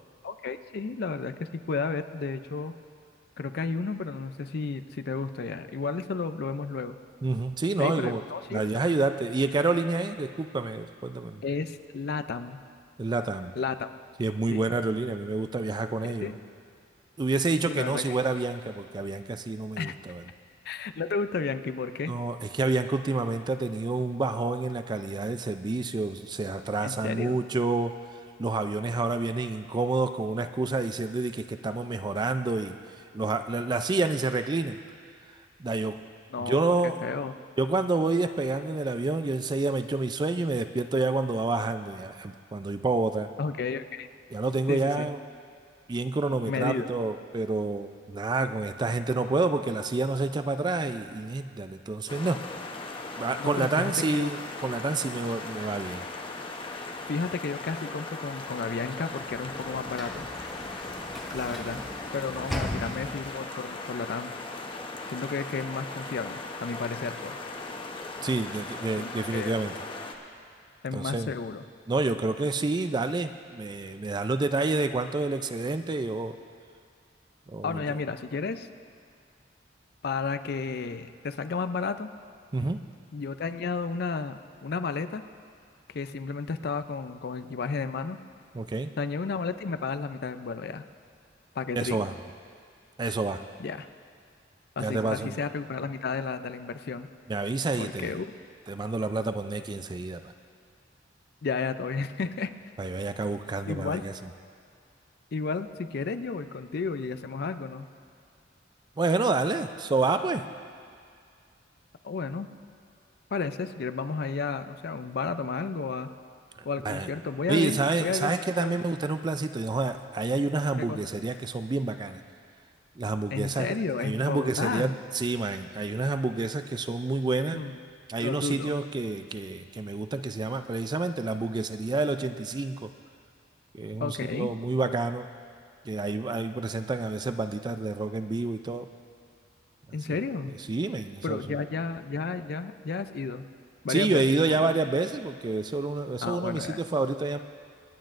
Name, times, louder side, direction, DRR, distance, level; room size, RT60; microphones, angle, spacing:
voice 1, 0.2-2.7 3.4-7.0 7.8-8.6 11.4-12.6 13.6-13.9 14.5-14.6 16.0-16.4 17.6-18.1 19.8-19.9 20.6-22.1 26.8-27.4 36.3-36.6 36.8-37.3 43.4-44.1 44.7-45.1 46.5-46.9 53.4-54.3 57.1-60.3 61.3-61.8 62.1-64.3 65.1-67.3 69.0-69.5 70.8-71.6 77.6-78.7 80.0-82.1 83.1-85.2 85.9-88.2 89.0-90.8 91.6-92.0 93.6-93.9 94.8-97.1 97.8-98.4 101.4-102.5 103.6-104.0 105.3-107.9 112.0-112.5 113.3-116.1 116.6-118.3 118.6-118.8 120.8-121.0 123.3-124.9 127.5-127.8 128.2-128.7 134.0-134.5 139.9-140.5 141.2-143.4 143.8-144.2 144.5-144.7 146.2-146.8, left 4 dB, 60° left, 11 dB, 0.4 m, -32 dB
voice 2, 7.2-8.2 8.5-11.4 13.0-13.5 14.2-16.3 17.2-20.2 22.1-27.9 28.4-32.8 33.1-34.8 35.6-36.0 36.5-37.0 37.6-43.3 44.3-45.2 45.9-52.4 53.2-56.0 68.2-69.7 70.9-71.3 71.9-76.4 77.5-78.0 82.5-82.8 88.5-88.9 91.8-92.1 93.0-93.4 94.8-95.4 97.3-98.2 98.7-100.2 102.8-104.1 109.0-110.4 116.8-117.1 117.5-122.2 123.0-127.6 128.1-132.9 133.7-135.3 135.8-138.9 140.7-141.4 143.9-147.4, right 3 dB, 25° right, 10 dB, 0.3 m, -28 dB
sound 1, 52.1-70.2, left 2 dB, 30° left, 0.8 m, -38 dB
Sliding door / Slam, 58.9-63.5, equal, ahead, 0.7 m, -38 dB
26.5 x 9.4 x 2.5 m, 2.2 s
head